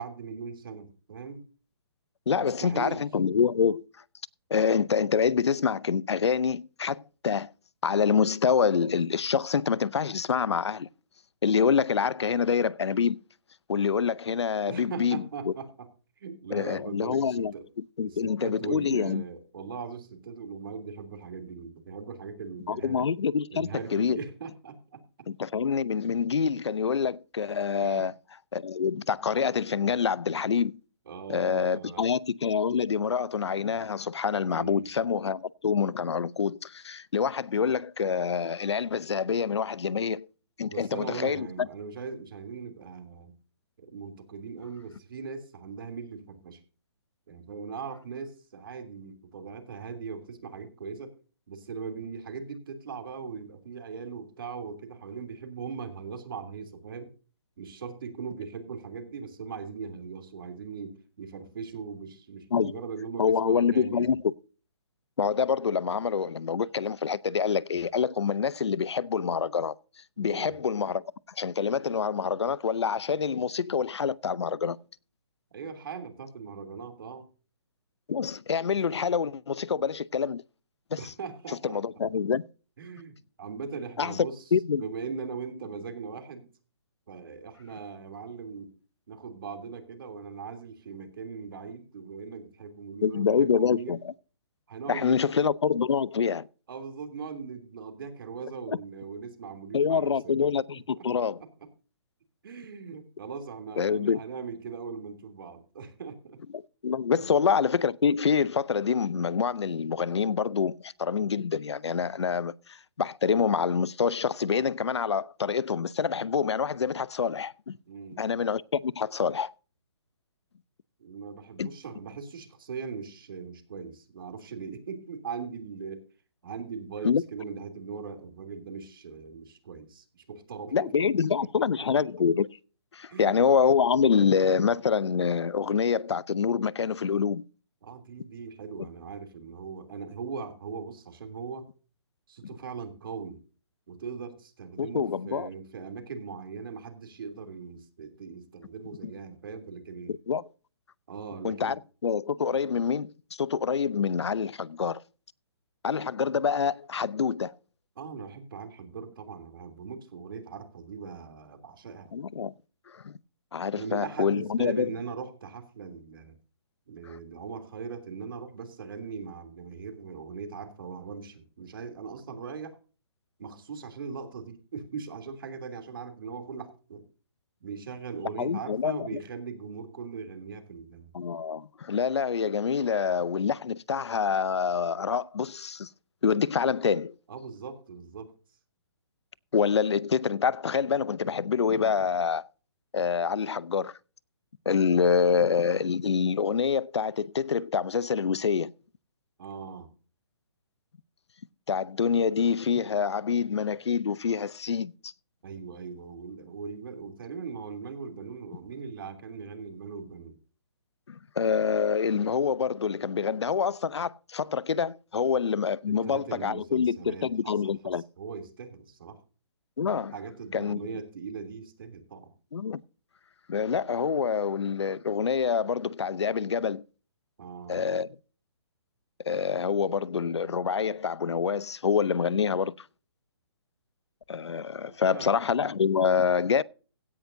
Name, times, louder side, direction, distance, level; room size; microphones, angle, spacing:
voice 1, 0.0-1.4 2.6-3.0 14.7-15.7 16.2-17.6 18.0-23.1 23.5-25.0 27.8-28.1 31.1-32.1 34.5-34.9 40.7-43.3 43.8-46.6 47.3-51.1 51.5-57.1 57.6-64.1 70.2-70.5 75.5-77.2 81.0-81.8 82.8-84.4 84.8-86.5 87.1-88.7 89.1-94.0 94.7-95.2 96.7-100.4 101.0-101.2 102.4-106.4 117.9-118.2 121.0-126.0 126.4-131.3 133.1-133.4 137.8-141.7 142.3-143.4 143.9-150.1 151.1-151.7 158.0-162.1 163.7-166.3 166.9-172.8 173.4-177.0 177.6-181.1 187.3-188.3 199.4-199.9 205.4-210.4 216.0-219.2 220.1-222.3 227.4-227.8 234.8-235.3, right 5 dB, 55° right, 3.1 m, -40 dB
voice 2, 2.3-3.8 4.5-7.5 7.8-10.9 11.4-13.2 13.7-15.5 16.5-17.5 18.0-19.2 22.7-24.2 25.3-28.1 28.5-30.8 31.3-40.3 40.6-41.7 62.5-62.7 63.2-64.2 65.2-69.7 70.2-71.0 71.4-74.8 78.1-80.4 80.9-81.0 81.6-82.4 84.0-84.8 93.0-94.1 94.9-96.5 98.7-98.8 99.7-101.4 103.8-104.2 106.5-117.8 118.2-119.5 121.6-121.7 127.0-127.2 130.7-132.5 132.9-137.4 144.8-145.5 149.0-149.1 150.3-150.4 151.4-155.0 155.8-157.5 162.1-162.5 162.9-163.1 163.5-164.9 167.1-167.2 178.4-179.2 181.1-185.9 186.2-187.1 189.5-192.5 192.9-194.0 194.7-198.7 201.7-205.1 211.1-218.0 219.8-220.1 220.5-220.9 222.5-222.8 223.5-226.8 227.7-228.1 229.2-232.8 234.3-236.6, left 6 dB, 90° left, 0.7 m, -26 dB
16.5 x 10.5 x 2.7 m
hypercardioid pair, 165°, 14 cm